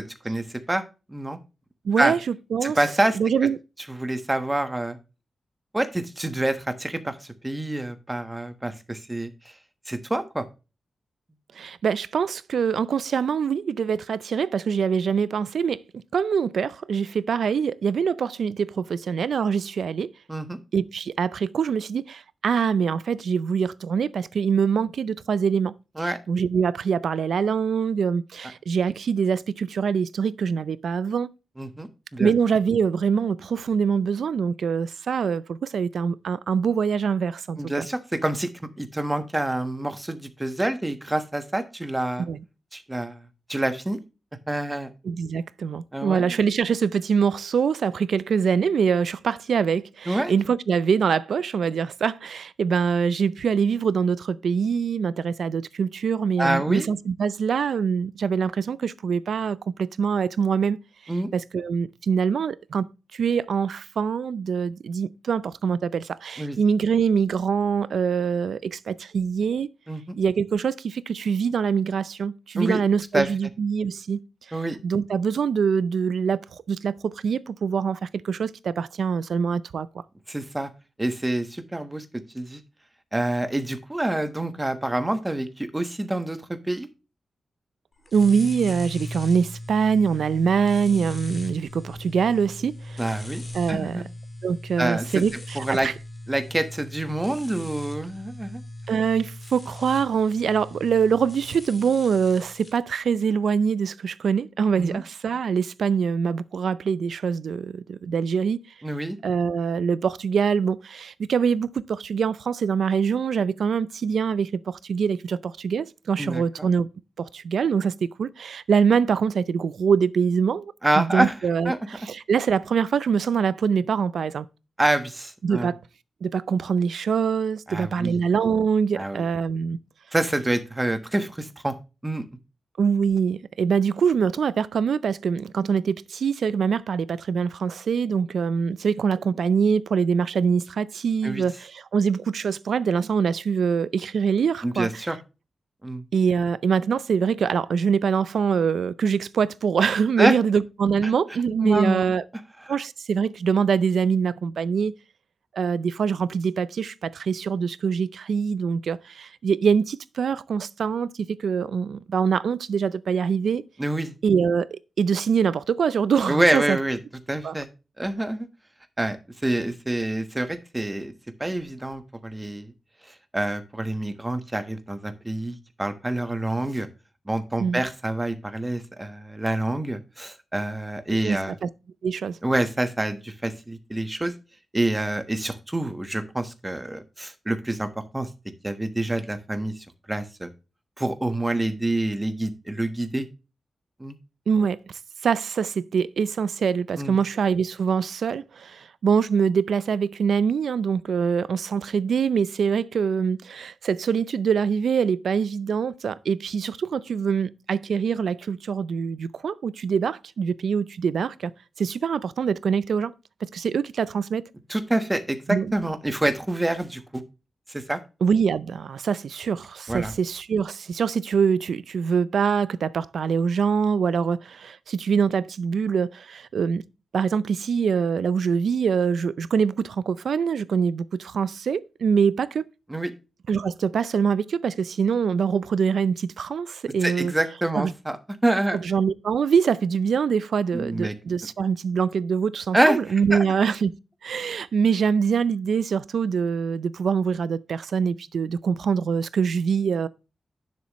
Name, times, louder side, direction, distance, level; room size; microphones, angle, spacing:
voice 1, 0.2-0.8 1.1-1.4 2.0-2.1 2.6-3.2 3.9-5.0 5.7-9.3 9.9-10.4 20.3-20.6 26.0-26.2 31.6-32.3 37.6-38.5 38.8-42.3 42.7-44.0 44.5-44.9 45.9-46.2 50.1-50.3 56.4-56.9 61.1-61.3 66.4-66.6 69.9-70.1 72.6-72.8 73.1-73.3 74.5-74.8 80.3-80.7 81.0-82.0 82.3-82.6 83.1-86.9 93.0-93.4 93.7-94.1 94.8-95.2 95.5-95.9 96.3-98.6 104.8-105.0 108.8-109.2 116.2-116.7 120.8-121.4 121.6-121.8 124.8-125.7 127.7-128.2 129.0-129.2 130.1-131.7 132.0-132.2 141.2-141.4 144.6-145.2 145.8-146.0 150.2-150.3 151.0-151.1 151.6-152.1 152.6-152.7 163.8-164.1 166.3-167.0 167.3-167.7 168.0-168.5 169.0-169.2 169.4-171.1 171.4-172.7 173.3-176.9 177.3-181.6 182.4-184.3 184.7-187.9 188.1-188.3 188.6-189.7 190.1-190.5 191.0-193.3 194.0-194.2 197.0-197.2 214.7-217.2 217.7-218.0 219.9-220.1 232.9-233.1 237.0-238.2 238.4-238.8 240.7-241.1 242.7-243.0 243.3-243.4, right 1 dB, 15° right, 1.2 m, -26 dB
voice 2, 1.8-2.8 3.2-3.6 11.6-20.1 20.7-25.8 26.0-31.3 32.2-37.9 42.3-42.4 45.0-60.8 61.3-69.7 70.2-74.2 74.8-79.9 88.1-93.0 93.5-94.0 94.4-95.9 98.9-108.6 109.2-116.9 117.2-124.5 125.4-125.8 126.2-129.8 132.8-145.0 146.1-152.2 152.7-154.9 155.5-163.6 164.2-166.8 167.4-167.6 177.6-177.8 181.2-181.7 182.0-182.4 194.5-211.5 211.8-213.1 213.4-214.5 215.5-215.7 218.2-226.8 227.1-232.7 233.5-237.3 237.7-237.9 238.7-244.0 244.2-250.1, right 6 dB, 90° right, 0.5 m, -24 dB
sound 1, 88.1-102.8, left 1 dB, 30° left, 1.9 m, -39 dB
10.0 x 7.4 x 3.0 m
wide cardioid pair, 115°, 0 cm